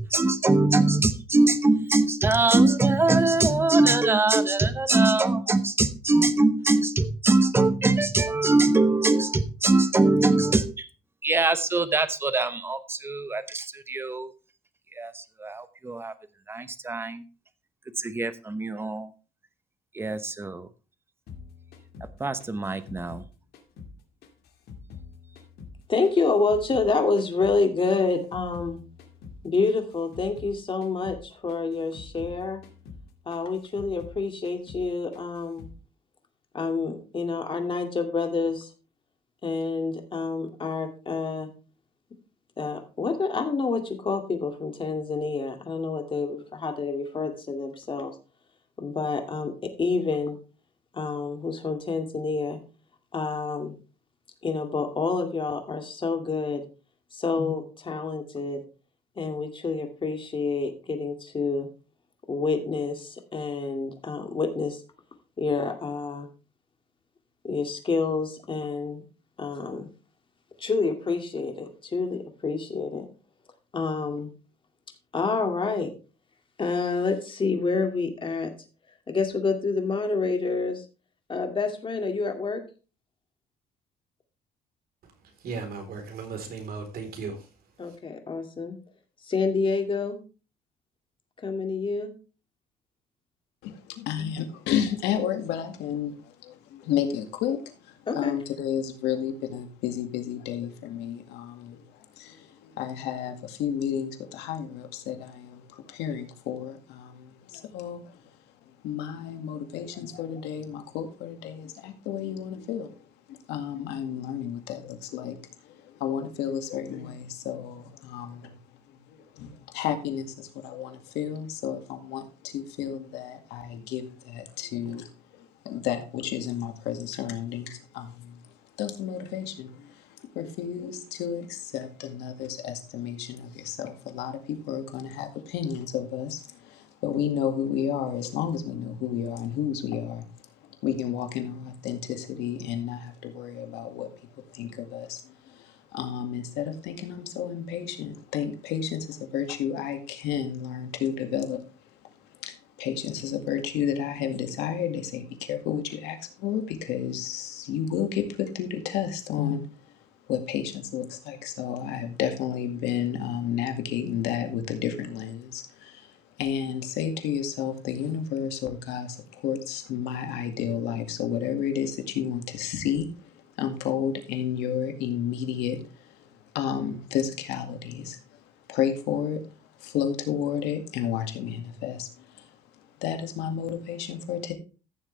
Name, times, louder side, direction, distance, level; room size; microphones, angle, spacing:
voice 1, 0.0-10.9 11.2-14.3 15.0-16.1 16.5-17.2 18.0-19.1 19.9-20.7 22.2-23.2, right 2 dB, 15° right, 0.9 m, -22 dB
sound 1, 21.3-24.0 24.2-26.9 27.2-30.6 30.8-31.2 31.5-34.2 34.4-34.9 35.1-35.8, left 5 dB, 70° left, 2.2 m, -46 dB
voice 2, 25.9-28.8 29.4-32.6 33.3-35.7 36.5-38.7 39.4-41.5 42.6-48.1 48.8-50.4 50.9-52.6 53.1-53.7 54.4-56.6 57.1-58.6 59.2-61.7 62.3-64.8 65.4-66.3 67.4-69.0 69.4-69.9 70.6-73.1 73.7-74.3 75.1-75.9 76.6-78.5 79.1-80.8 81.3-82.6 87.8-88.8 89.3-90.2 91.4-92.1 98.1-98.4, left 4 dB, 30° left, 2.3 m, -28 dB
voice 3, 85.4-87.5 87.9-88.0, right 4 dB, 60° right, 3.9 m, -36 dB
voice 4, 93.6-108.2 108.8-113.0 113.3-118.6 118.9-140.3 140.6-151.6 152.3-159.6 160.3-178.4 178.7-179.4 179.8-182.6 183.0-184.5, left 9 dB, 90° left, 2.1 m, -32 dB
14.5 x 7.1 x 3.3 m
cardioid pair, 110°, 17 cm